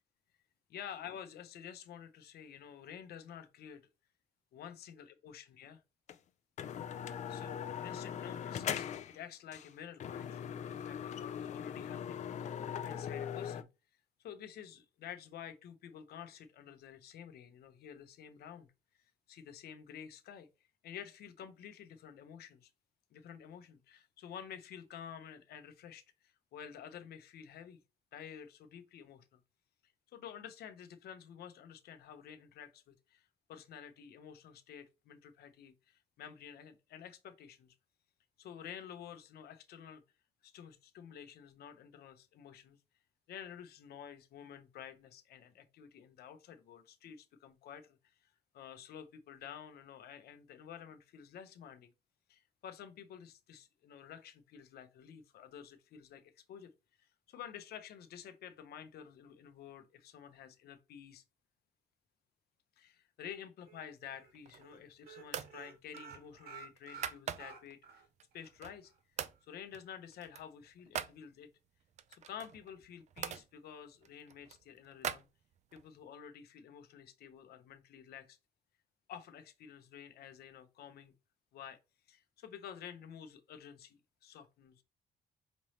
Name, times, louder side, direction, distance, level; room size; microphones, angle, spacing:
voice 1, 0.7-3.8 4.5-5.8 7.3-13.7 14.2-18.7 19.0-22.7 23.1-27.8 28.1-29.4 30.1-37.8 38.4-40.0 40.4-42.8 43.3-51.9 52.3-56.7 57.0-61.2 62.8-68.0 68.3-68.9 69.4-71.5 72.1-75.2 75.7-78.4 79.1-81.1 81.5-81.8 82.1-84.8, left 8 dB, 75° left, 0.8 m, -50 dB
sound 1, 6.1-6.2 6.6-9.2 9.5-9.7 10.0-13.6, left 8 dB, 45° left, 0.4 m, -40 dB
sound 2, 63.2-63.8 64.1-64.3 64.6-64.8 65.0-68.0 68.4-68.5 68.9-69.0, right 6 dB, 70° right, 1.7 m, -51 dB
sound 3, 64.3-64.8 65.3-65.6 66.0-67.7 68.2-68.9 69.2-69.4 69.7-71.2 72.0-73.4 74.0-75.9, right 8 dB, 45° right, 0.4 m, -43 dB
5.2 x 3.1 x 2.8 m
cardioid pair, 140°, 16 cm